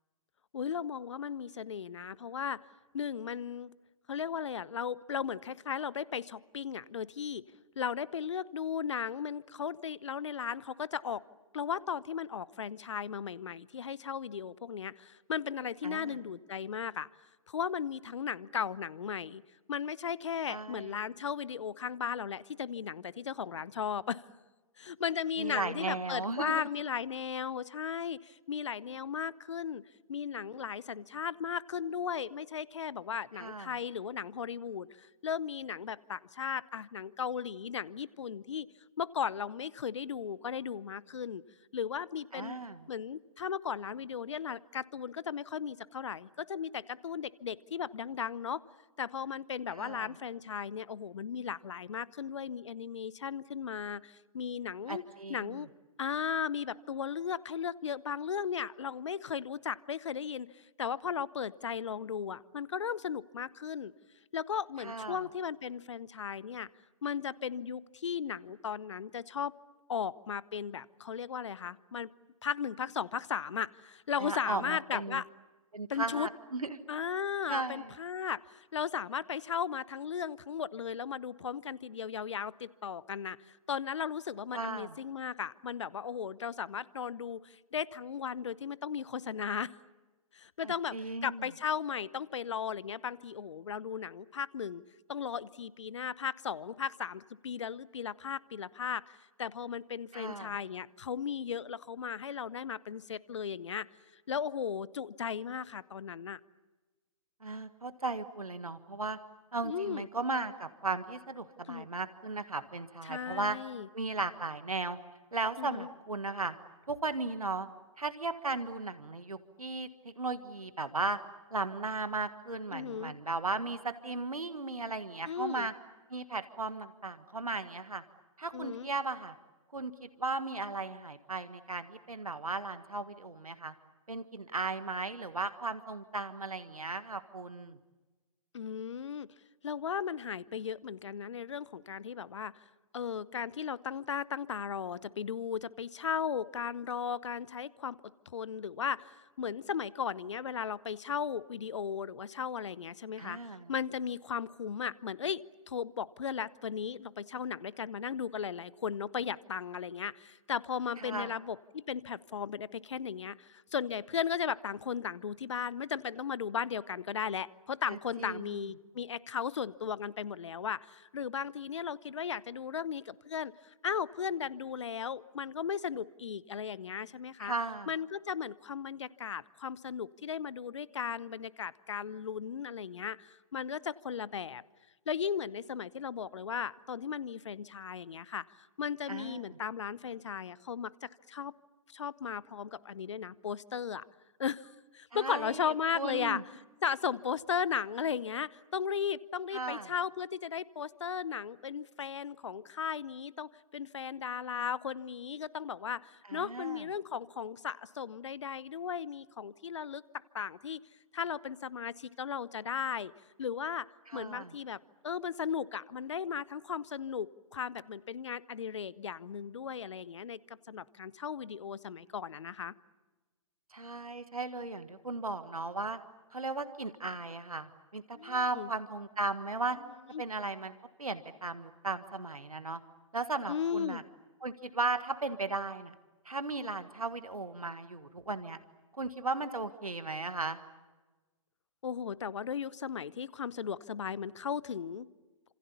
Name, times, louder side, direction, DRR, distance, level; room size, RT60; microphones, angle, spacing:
voice 1, 0.5-2.6 2.9-3.7 4.1-7.4 7.8-11.2 11.5-17.1 17.5-19.4 19.7-24.2 24.8-29.8 30.1-38.7 39.0-41.4 41.7-42.6 42.9-48.6 49.0-55.0 55.3-55.7 56.0-63.9 64.3-66.7 67.0-69.5 69.9-72.1 72.4-75.2 75.9-76.3 76.9-89.7 90.3-94.8 95.1-103.9 104.3-106.4 109.6-110.1 111.7-111.9 113.0-113.9 115.6-115.9 122.7-123.1 125.2-125.7 128.5-128.9 138.5-139.3 139.6-142.6 142.9-177.5 177.9-184.6 185.1-191.5 191.9-194.0 194.4-196.4 196.8-210.0 210.3-210.8 211.1-213.1 213.4-213.9 214.1-214.8 215.0-222.7 228.1-228.7 230.1-230.2 233.5-234.0 241.8-245.1, left 7 dB, 55° left, 20 dB, 0.9 m, -36 dB
voice 2, 15.8-16.2 20.5-21.0 25.4-26.7 33.3-33.7 42.3-42.9 49.7-50.1 54.9-55.6 64.8-65.2 74.2-75.2 75.7-76.8 77.5-77.9 84.5-84.9 90.6-91.4 100.1-100.5 107.4-109.2 109.5-113.6 113.9-115.0 115.3-116.5 116.9-117.7 118.0-121.2 121.5-125.7 126.1-128.0 128.4-129.3 129.7-133.7 134.1-137.8 153.2-153.7 161.0-161.3 167.9-168.7 177.4-177.9 189.1-189.6 195.1-196.4 199.5-199.9 206.3-206.8 214.1-214.5 223.7-226.0 226.3-229.8 230.2-232.8 233.1-234.0 234.4-235.9 236.2-238.6 238.9-240.6, right 3 dB, 80° right, 10 dB, 1.6 m, -36 dB
29.5 x 27.0 x 7.1 m, 1.2 s
figure-of-eight pair, 125°, 18 cm